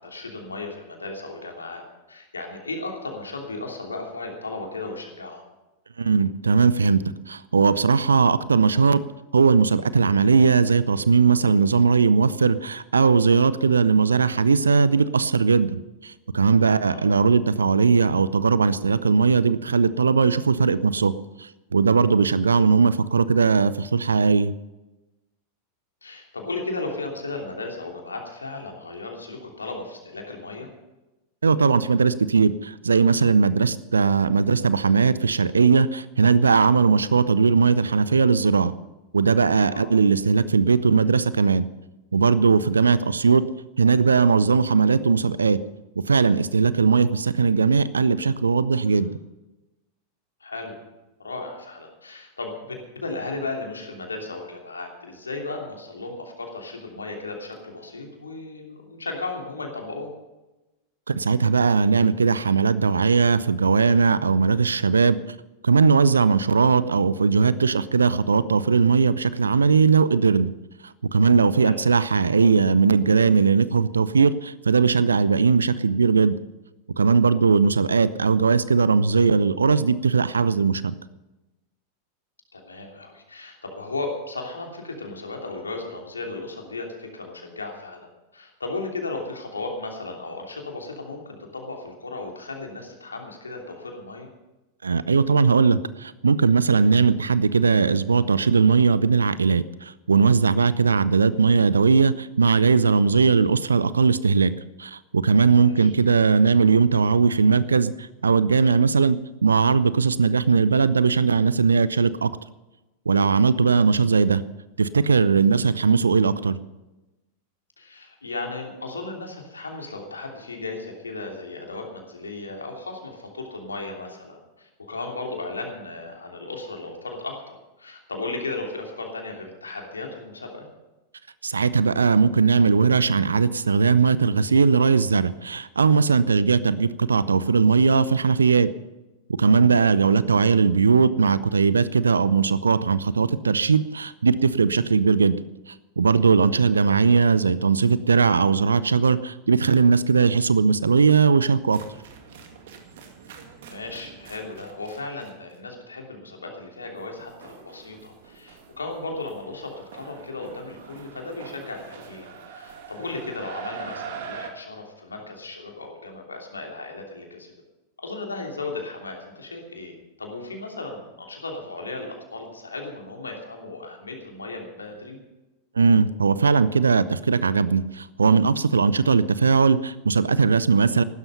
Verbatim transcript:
ترشيد المَيّة في المدارس أو الجامعات، يعني إيه أكتر نشاط بيأثّر بقى في وعي الطلبة كده ويشجّعهم؟ إمم، تمام فهمتك. هو بصراحة أكتر نشاط هو المسابقات العملية زي تصميم مثلًا نظام ري موفّر أو زيارات كده لمزارع حديثة، دي بتأثّر جدًا. وكمان بقى العروض التفاعلية أو التجارب عن استهلاك المَيّة دي بتخلّي الطلبة يشوفوا الفرق بنفسهم، وده برضه بيشجّعهم إن هم يفكّروا كده في حلول حقيقية. طب قُل لي كده لو في أمثلة لمدارس أو جامعات فعلًا غيّرت سلوك الطلبة في استهلاك المَيّة؟ أيوه طبعًا في مدارس كتير، زي مثلًا مدرسة مدرسة أبو حماد في الشرقية، هناك بقى عملوا مشروع تدوير مَيّة الحنفية للزراعة، وده بقى قلل الاستهلاك في البيت والمدرسة كمان، وبرضه في جامعة أسيوط هناك بقى نظموا حملات ومسابقات، وفعلًا استهلاك المَيّة في السكن الجامعي قل بشكل واضح جدًا. حلو، رائع فعلًا. طب بالنسبة للأهالي بقى اللي مش في المدارس أو الجامعات، إزاي بقى نوصّل لهم أفكار ترشيد المَيّة كده بشكل بسيط ون ونشجّعهم إن هم يطبّقوها؟ كان ساعتها بقى نعمل كده حملات توعية في الجوامع أو مراكز الشباب، وكمان نوزع منشورات أو فيديوهات تشرح كده خطوات توفير المية بشكل عملي لو قدرنا، وكمان لو في أمثلة حقيقية من الجيران اللي نجحوا في التوفير فده بيشجع الباقيين بشكل كبير جدا، وكمان برضو المسابقات أو جوائز كده رمزية للقرص دي بتخلق حافز للمشاركة. تمام أوي. طب هو بصراحةً فكرة المسابقات أو الجوائز الرمزية للأسر ديّة فكرة مشجّعة فعلًا. طب قُل لي كده لو في خطوات مثلًا أو أنشطة بسيطة ممكن تتطبّق في القرى وتخلّي الناس تتحمّس كده لتوفير المَيّة؟ آآ أيوه طبعًا هاقول لك، ممكن مثلًا نعمل تحدي كده أسبوع ترشيد المَيّة بين العائلات، ونوزع بقى كده عدادات مَيّة يدوية مع جايزة رمزية للأسرة الأقل استهلاكًا، وكمان ممكن ماشي. كده نعمل يوم توعوي في المركز أو الجامع مثلًا مع عرض قصص نجاح من البلد، ده بيشجع الناس إن هي تشارك أكتر، ولو عملتوا بقى نشاط زي ده، تفتكر الناس هيتحمسوا إيه الأكتر؟ يعني أظن الناس هتتحمس لو التحدي فيه جايزة كده زي أدوات منزلية أو خصم في فاتورة المَيّة مثلًا، وكمان برضه إعلان آه، عن الأسرة اللي وفّرت أكتر. طب قُل لي كده لو في أفكار تانية غير التحديات والمسابقات؟ ساعتها بقى ممكن نعمل ورش عن إعادة استخدام مَيّة الغسيل لري الزرع، أو مثلًا تشجيع تركيب قطع توفير المَيّة في الحنفيات. وكمان بقى جولات توعية للبيوت مع كتيبات كده أو ملصقات عن خطوات الترشيد، دي بتفرق بشكل كبير جدا. وبرضه الأنشطة الجماعية زي تنظيف الترع أو زراعة شجر دي بتخلي الناس كده يحسوا بالمسؤولية ويشاركوا أكتر. ماشي، حلو ده. هو فعلًا الناس بتحب المسابقات اللي فيها جوايز حتى لو بسيطة، وكمان برضه لمّا الأسرة تختار كده قدّام الكل فده بيشجّع التغيير. طب قُل لي كده لو عملنا مثلًا حملات إشهار في مركز الشباب أو الجامع بأسماء العائلات اللي كسبت، أظن ده هيزوّد الحماس، أنت شايف إيه؟ طب وفي مثلًا أنشطة تفاعلية للأطفال تساعدهم إن هم يفهموا أهمية المَيّة من بدري؟ إمم، هو فعلًا كده تفكيرك عجبني، هو من أبسط الأنشطة للتفاعل مسابقات الرسم مثلًا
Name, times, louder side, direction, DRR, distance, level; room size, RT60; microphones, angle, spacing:
voice 1, 0.0-1.8 2.1-5.4 16.6-17.0 26.0-30.7 39.7-39.9 48.8-49.2 50.4-50.8 51.2-60.1 71.5-71.7 82.5-94.3 105.5-105.9 117.8-130.7 139.8-140.1 146.6-146.8 153.7-167.5 168.0-175.2, left 3 dB, 75° left, 1 dB, 3.1 m, -35 dB
voice 2, 6.0-7.0 7.3-9.0 9.3-21.1 21.4-24.5 31.4-38.7 39.1-41.7 42.1-43.4 43.8-45.6 46.1-49.1 61.1-65.2 65.6-70.5 70.8-76.4 77.0-81.0 94.8-104.5 104.8-112.3 113.1-114.4 114.8-116.6 131.4-138.7 139.4-145.4 145.7-151.8 175.8-181.0, right 5 dB, 75° right, 17 dB, 0.6 m, -19 dB
sound 1, 151.7-155.5 156.9-164.5, right 7 dB, 55° right, 2.2 m, -43 dB
15.5 x 12.5 x 5.6 m, 1.0 s
figure-of-eight pair, 90°, 0 cm